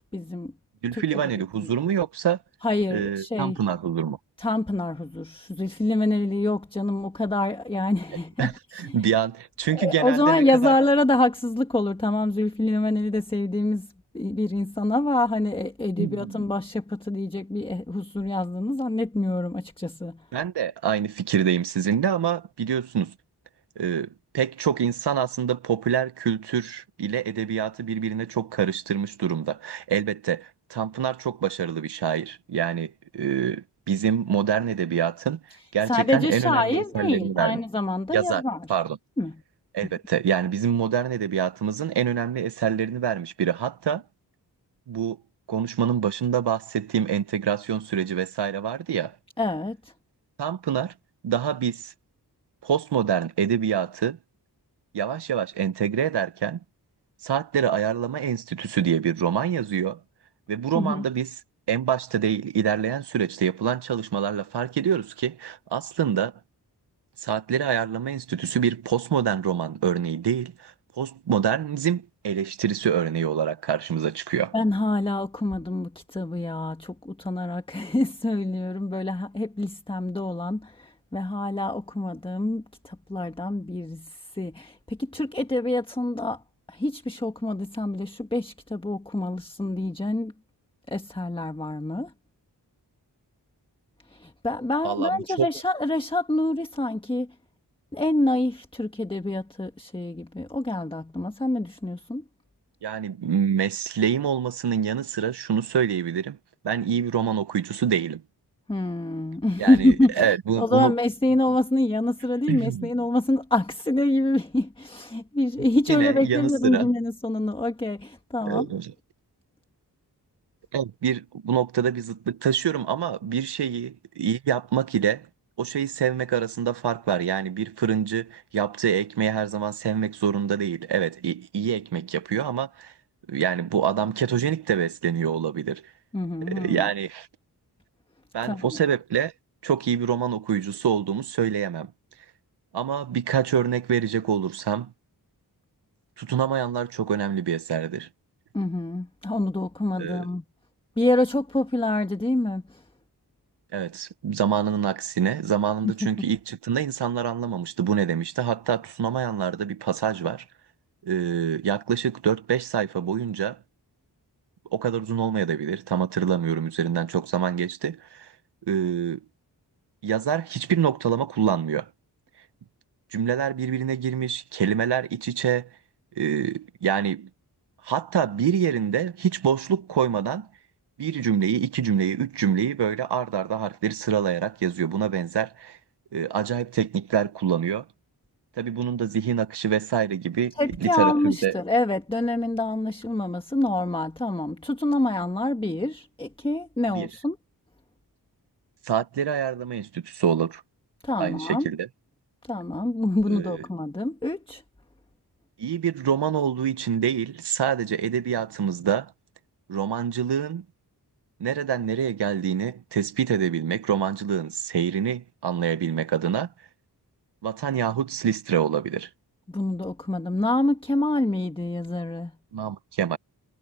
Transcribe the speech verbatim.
Bizim Zülfü Türkçe'de Livaneli huzur mu yoksa hayır e, şey Tanpınar huzur mu? Tanpınar Huzur. Zülfü Livaneli yok canım o kadar yani. Bir an çünkü O genelde zaman ne kadar yazarlara da haksızlık olur. Tamam Zülfü Livaneli de sevdiğimiz bir insan ama hani e- edebiyatın başyapıtı diyecek bir e- huzur yazdığını zannetmiyorum açıkçası. ben de aynı fikirdeyim sizinle ama biliyorsunuz e, pek çok insan aslında popüler kültür ile edebiyatı birbirine çok karıştırmış durumda. Elbette Tanpınar çok başarılı bir şair. Yani e, bizim modern edebiyatın gerçekten Sadece en önemli şair değil, eserlerinden aynı zamanda yazar, yazar. pardon. Değil mi? Elbette yani bizim modern edebiyatımızın en önemli eserlerini vermiş biri. Hatta bu konuşmanın başında bahsettiğim entegrasyon süreci vesaire vardı ya. Evet. Tanpınar daha biz postmodern edebiyatı yavaş yavaş entegre ederken Saatleri Ayarlama Enstitüsü diye bir roman yazıyor ve bu Hı hı. romanda biz en başta değil ilerleyen süreçte yapılan çalışmalarla fark ediyoruz ki aslında Saatleri Ayarlama Enstitüsü bir postmodern roman örneği değil, postmodernizm eleştirisi örneği olarak karşımıza çıkıyor. Ben hala okumadım bu kitabı ya. Çok utanarak söylüyorum. Böyle ha- hep listemde olan ve hala okumadığım kitaplardan birisi. Peki Türk edebiyatında hiçbir şey okumadıysan bile şu beş kitabı okumalısın diyeceğin eserler var mı? Ben, ben Vallahi bu bence çok Reşat, Reşat Nuri sanki en naif Türk edebiyatı şeyi gibi. O geldi aklıma. Sen ne düşünüyorsun? yani mesleğim olmasının yanı sıra şunu söyleyebilirim. Ben iyi bir roman okuyucusu değilim. Hmm. Yani evet O bu- zaman bunu mesleğin olmasının yanı sıra değil, mesleğin olmasının aksine gibi bir, bir şey. Hiç öyle yine yanı beklemiyordum sıra cümlenin sonunu. Okey, tamam. e, evet, bir bu noktada bir zıtlık taşıyorum ama bir şeyi iyi yapmak ile o şeyi sevmek arasında fark var. Yani bir fırıncı yaptığı ekmeği her zaman sevmek zorunda değil. Evet, i- iyi ekmek yapıyor ama yani bu adam ketojenik de besleniyor olabilir. Hı hı E, hı. Yani ben o Tamam. sebeple çok iyi bir roman okuyucusu olduğumu söyleyemem. Ama birkaç örnek verecek olursam Tutunamayanlar çok önemli bir eserdir. Hı hı. Onu da E, okumadım. Bir ara çok popülerdi değil mi? Evet, zamanının aksine. Zamanında çünkü ilk çıktığında insanlar anlamamıştı bu ne demişti. Hatta Tutunamayanlar'da bir pasaj var. Ee, yaklaşık dört beş sayfa boyunca o kadar uzun olmayabilir. Tam hatırlamıyorum üzerinden çok zaman geçti. Ee, yazar hiçbir noktalama kullanmıyor. Cümleler birbirine girmiş, kelimeler iç içe. Ee, yani hatta bir yerinde hiç boşluk koymadan bir cümleyi, iki cümleyi, üç cümleyi böyle ard arda harfleri sıralayarak yazıyor. Buna benzer e, acayip teknikler kullanıyor. Tabii bunun da zihin akışı vesaire gibi Tepki literatürde almıştır. Evet, döneminde anlaşılmaması normal. Tamam. Tutunamayanlar bir. İki, ne bir olsun? Saatleri Ayarlama Enstitüsü olur aynı Tamam. şekilde. Tamam. Bunu da Ee, okumadım. Üç. iyi bir roman olduğu için değil, sadece edebiyatımızda romancılığın nereden nereye geldiğini tespit edebilmek, romancılığın seyrini anlayabilmek adına Vatan yahut Silistre olabilir. Bunu da okumadım. Namık Kemal miydi yazarı? Namık Kemal.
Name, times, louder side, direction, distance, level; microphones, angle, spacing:
voice 1, 0.1-0.5 0.9-1.2 1.6-1.7 2.6-3.6 4.4-9.0 9.7-13.9 14.1-20.2 35.9-38.6 39.2-39.4 39.8-39.9 49.4-49.9 60.7-61.0 74.5-86.4 86.7-90.3 90.9-92.1 94.1-97.3 97.9-102.2 108.7-118.7 136.1-136.9 138.4-138.8 148.5-150.4 151.0-152.8 155.8-155.9 190.6-197.4 201.0-201.7 202.5-204.6 219.5-222.3, left 1 dB, 15° left, 1.4 m, -26 dB
voice 2, 0.8-2.4 2.9-4.2 8.4-10.7 16.0-16.4 20.3-23.1 23.8-35.4 35.7-37.6 38.1-38.4 38.7-39.0 39.7-44.0 44.9-45.2 45.5-49.2 50.4-50.9 51.2-51.9 52.6-54.2 54.9-56.6 57.2-60.0 60.5-61.3 61.7-66.3 67.2-74.5 94.8-95.5 102.8-106.4 106.6-108.2 109.6-110.9 112.5-112.9 115.9-116.9 118.5-118.9 120.7-125.3 125.6-132.9 133.3-135.8 136.4-137.3 138.3-139.3 139.6-141.9 142.7-144.9 146.2-148.1 150.0-150.3 153.7-160.4 161.0-163.6 164.7-168.3 168.7-169.2 170.0-171.9 173.1-175.7 176.2-177.3 177.8-180.5 181.0-185.8 186.1-187.8 188.6-190.5 190.8-191.5 196.9-197.1 198.9-200.6 201.2-201.9 203.2-203.6 205.6-209.1 209.7-210.6 211.4-216.5 217.4-219.1 222.5-223.2, right 8 dB, 85° right, 0.8 m, -25 dB
wide cardioid pair, 105°, 40 cm